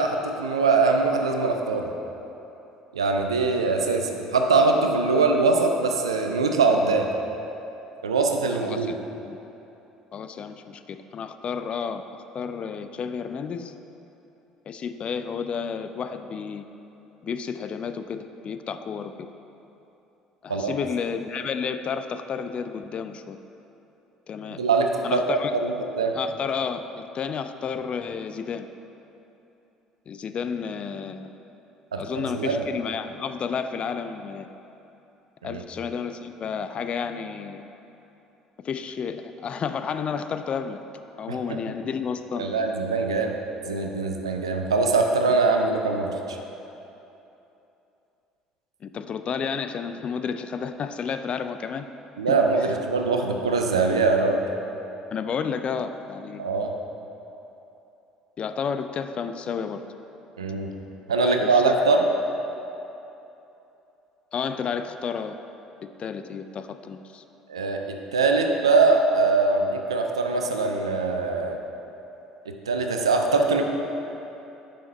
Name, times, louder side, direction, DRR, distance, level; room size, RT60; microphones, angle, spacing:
voice 1, 0.0-1.9 2.9-7.1 8.0-8.9 20.5-20.8 24.6-26.1 31.9-32.6 35.4-35.6 41.3-41.4 42.4-43.4 43.7-46.4 52.2-54.4 56.4-56.7 60.4-60.7 61.1-62.1 67.5-71.6 72.5-73.6, right 3 dB, 85° right, 3 dB, 0.4 m, -22 dB
voice 2, 8.6-9.0 9.3-9.4 10.1-12.1 12.3-13.8 14.7-16.6 17.2-19.3 20.4-23.4 24.3-24.6 25.0-25.5 26.1-28.7 30.1-31.3 32.0-34.5 35.4-37.6 38.6-40.8 41.2-42.5 48.8-51.9 52.3-52.4 52.6-52.7 55.1-56.5 58.4-59.8 61.2-61.6 64.3-65.4 66.0-67.2, left 6 dB, 40° left, 9 dB, 0.3 m, -31 dB
5.6 x 5.2 x 4.5 m, 3.0 s
hypercardioid pair, 60°, 3 cm